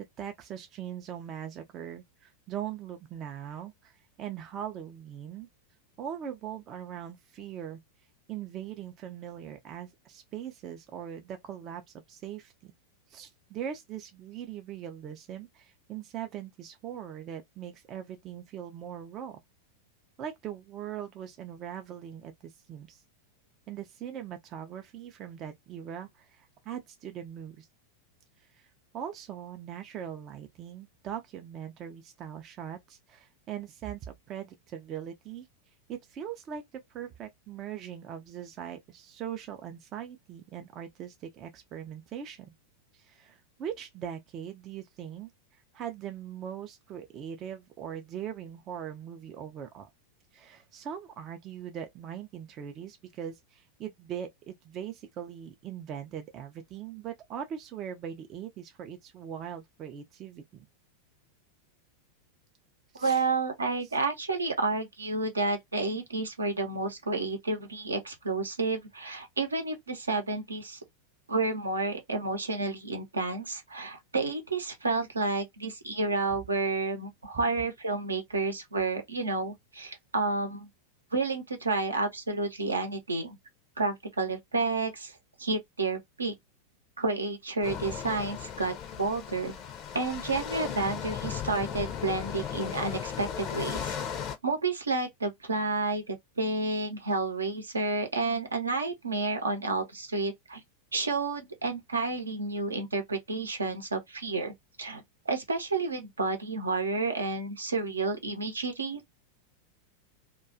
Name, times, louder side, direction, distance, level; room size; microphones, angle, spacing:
voice 1, 0.2-5.5 6.0-7.8 8.3-11.8 12.1-12.7 13.1-19.4 20.2-23.0 23.7-27.7 28.5-28.7 28.9-35.5 35.9-42.5 42.9-45.3 45.7-49.9 50.3-60.6 62.9-63.3 63.8-63.9 76.3-76.4 77.3-77.4, right 9 dB, 30° right, 0.3 m, -41 dB
voice 2, 62.9-70.8 71.3-80.7 81.1-83.4 83.8-86.3 87.0-89.6 89.9-94.0 94.4-100.6 100.9-109.2, right 3 dB, 75° right, 0.7 m, -30 dB
sound 1, 87.6-94.4, left 8 dB, 35° left, 0.5 m, -36 dB
2.3 x 2.2 x 2.4 m
figure-of-eight pair, 90°, 0 cm